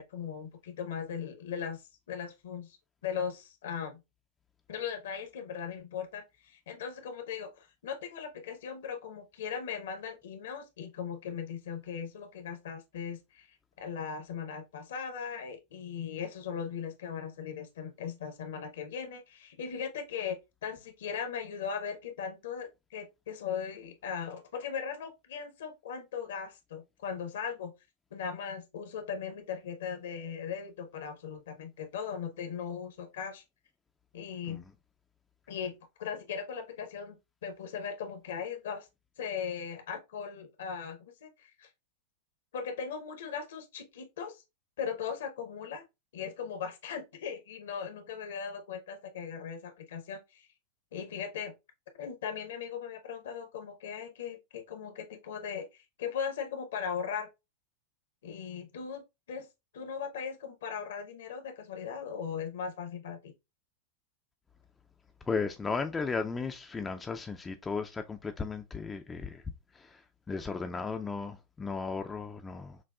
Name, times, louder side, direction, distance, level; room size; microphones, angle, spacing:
voice 1, 0.0-2.8 3.0-4.0 4.7-27.7 28.1-33.4 34.1-34.6 35.5-37.2 37.4-38.9 39.2-41.7 42.5-44.4 44.8-45.8 46.1-50.5 50.9-51.5 52.0-57.3 58.2-59.5 59.7-63.3, left 7 dB, 60° left, 0.8 m, -38 dB
voice 2, 65.2-69.4 69.7-70.0 70.3-72.8, left 4 dB, 15° left, 0.4 m, -35 dB
6.1 x 2.3 x 2.3 m
figure-of-eight pair, 90°, 0 cm